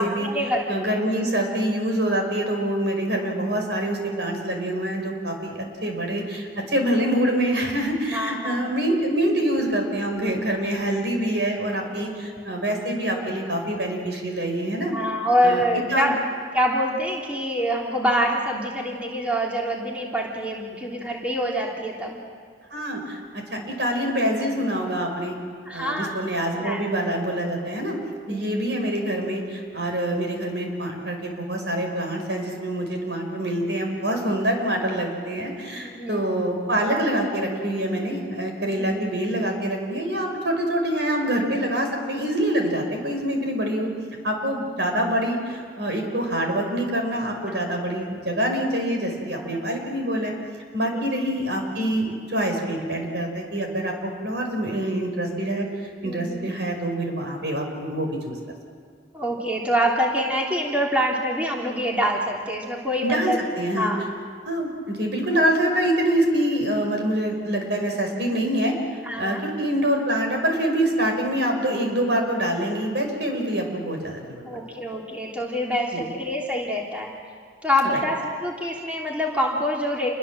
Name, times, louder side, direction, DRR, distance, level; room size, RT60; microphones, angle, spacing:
voice 1, 0.0-1.0 8.1-8.7 11.9-12.4 14.9-16.1 16.5-22.2 25.7-26.1 26.5-26.8 28.3-28.6 35.7-36.2 38.7-39.1 47.5-47.8 49.3-49.7 50.9-51.1 56.0-56.5 59.1-63.4 63.7-64.0 69.0-69.4 74.4-77.1 77.6-80.1, equal, 10° right, -2 dB, 3.2 m, -26 dB
voice 2, 0.7-14.9 15.4-15.6 15.9-16.1 22.7-25.4 25.7-28.0 28.3-43.9 44.2-50.3 50.7-53.9 54.2-58.4 63.0-63.9 64.4-68.7 69.2-74.4 75.9-76.0 77.9-78.0, right 1 dB, 80° right, 3 dB, 5.5 m, -25 dB
28.5 x 22.5 x 7.6 m, 2.1 s
head